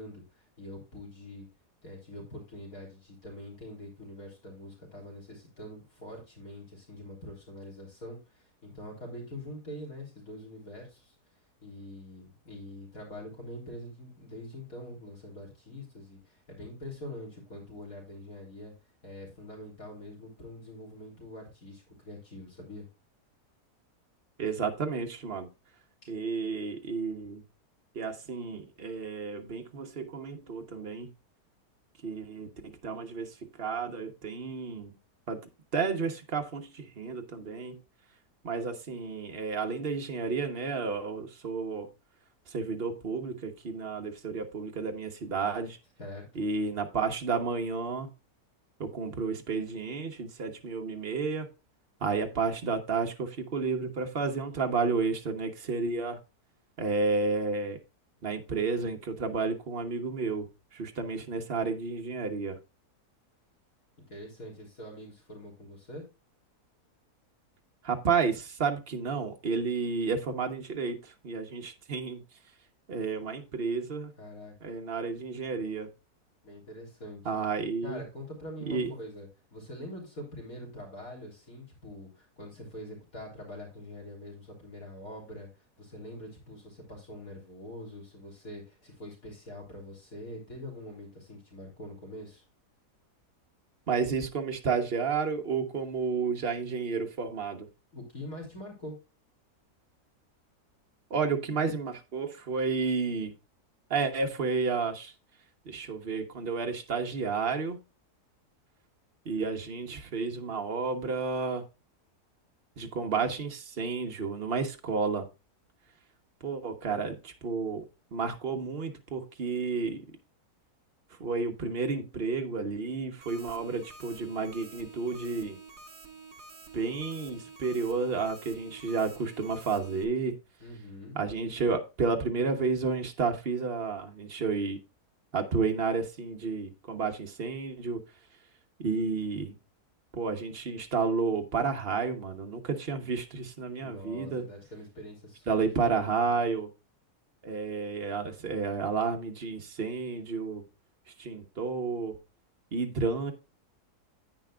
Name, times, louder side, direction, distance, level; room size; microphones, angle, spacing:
voice 1, 0.0-1.5 1.8-11.2 11.6-18.7 19.0-22.9 46.0-46.5 64.1-66.0 74.2-74.5 76.4-77.2 77.6-85.5 85.8-92.4 97.9-99.0 130.6-131.2 143.8-146.4, left 1 dB, 60° left, 3.8 m, -44 dB
voice 2, 24.4-25.5 26.1-27.4 27.9-31.1 32.0-34.9 35.3-35.4 35.7-37.8 38.4-41.9 42.5-45.8 46.3-48.1 48.8-51.5 52.0-56.2 56.8-57.8 58.2-62.6 67.8-72.2 72.9-74.1 74.6-75.9 77.2-78.0 78.7-78.9 93.9-97.7 101.1-103.3 103.9-105.1 105.6-107.8 109.2-111.6 112.8-115.3 116.4-117.9 118.1-120.0 121.2-125.6 126.7-130.3 131.1-134.8 135.3-138.0 138.8-139.6 140.1-144.4 145.5-146.7 147.4-150.6 151.2-152.2 152.7-153.3, right 4 dB, 40° right, 1.3 m, -31 dB
sound 1, 123.2-130.0, right 4 dB, 80° right, 2.3 m, -49 dB
10.5 x 9.0 x 2.4 m
omnidirectional pair, 1.7 m